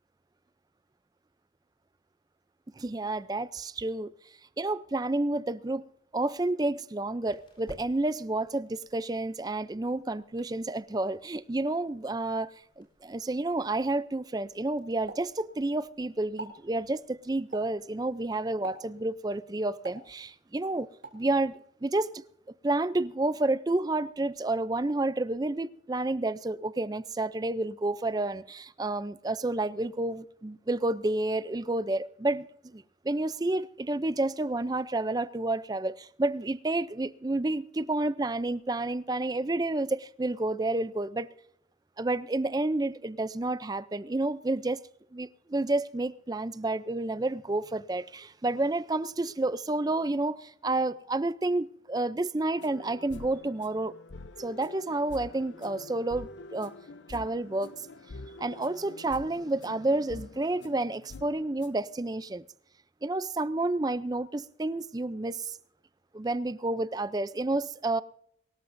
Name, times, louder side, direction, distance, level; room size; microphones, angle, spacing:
voice 1, 2.8-4.1 4.6-5.8 6.1-12.5 12.8-20.9 21.1-22.2 22.6-41.3 42.0-44.8 45.1-53.9 54.4-56.7 57.1-57.7 58.4-62.4 63.0-65.6 66.1-68.0, right 2 dB, 20° right, 0.4 m, -30 dB
sound 1, 5.9-18.3, equal, 30° left, 3.7 m, -60 dB
Explosion, 15.1-15.9 16.2-16.7 17.5-17.9 18.6-19.0 19.8-20.5 21.0-21.3, right 3 dB, 75° right, 3.7 m, -44 dB
sound 2, 52.6-61.9, left 3 dB, 80° left, 0.6 m, -46 dB
24.0 x 13.5 x 2.6 m
head